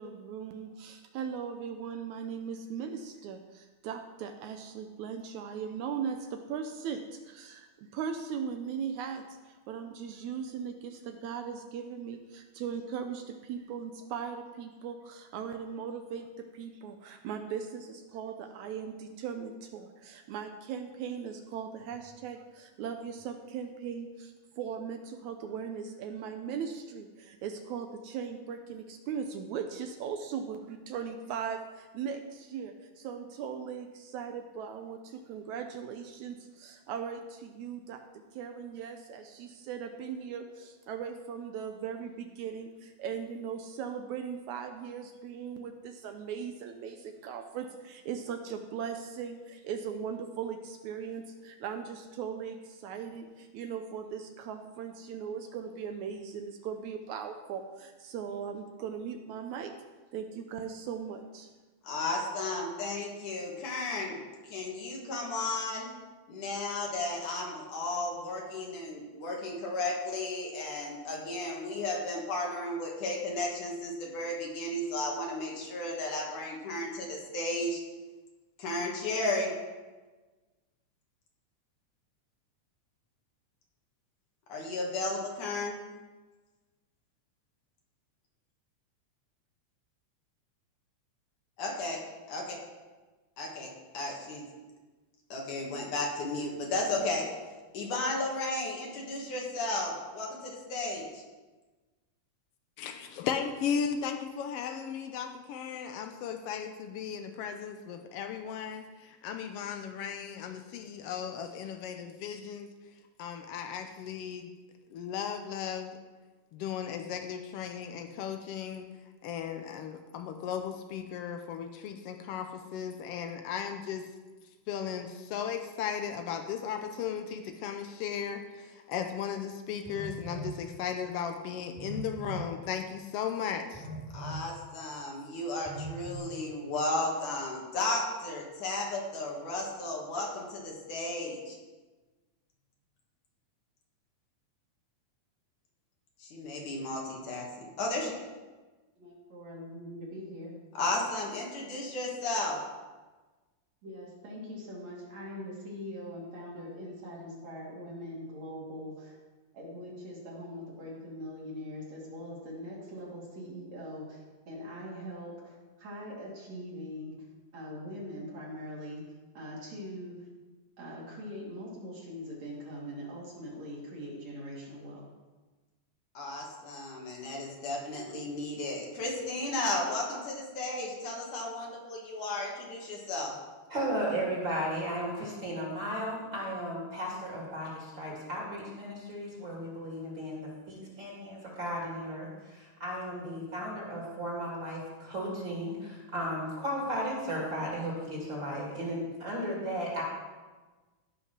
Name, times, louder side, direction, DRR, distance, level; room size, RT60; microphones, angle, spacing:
voice 1, 0.0-38.0 38.3-59.7 60.1-61.5, right 7 dB, 75° right, 6 dB, 1.9 m, -39 dB
voice 2, 61.8-64.2 64.4-65.9 66.3-77.8 78.6-79.5 84.5-85.8 91.6-92.0 92.3-92.6 93.4-94.4 95.3-97.3 97.7-101.2 134.1-141.6 146.2-148.1 150.7-152.6 176.1-183.3, left 2 dB, 70° left, -2 dB, 3.3 m, -34 dB
voice 3, 102.8-112.7 113.2-114.5 114.9-116.0 116.5-118.9 119.2-124.1 124.7-133.9, left 8 dB, 90° left, 6 dB, 1.3 m, -36 dB
Telephone, 129.8-130.6 131.8-132.5 133.7-134.4 135.6-136.1, right 2 dB, 5° left, 0.6 m, -39 dB
voice 4, 149.0-150.6 153.8-159.2 159.5-167.3 167.5-170.3 170.8-175.1 176.2-176.3, equal, 60° right, -5 dB, 3.7 m, -42 dB
voice 5, 183.7-200.0, equal, 40° right, -4 dB, 3.1 m, -35 dB
16.5 x 5.6 x 6.0 m, 1.3 s
omnidirectional pair, 3.7 m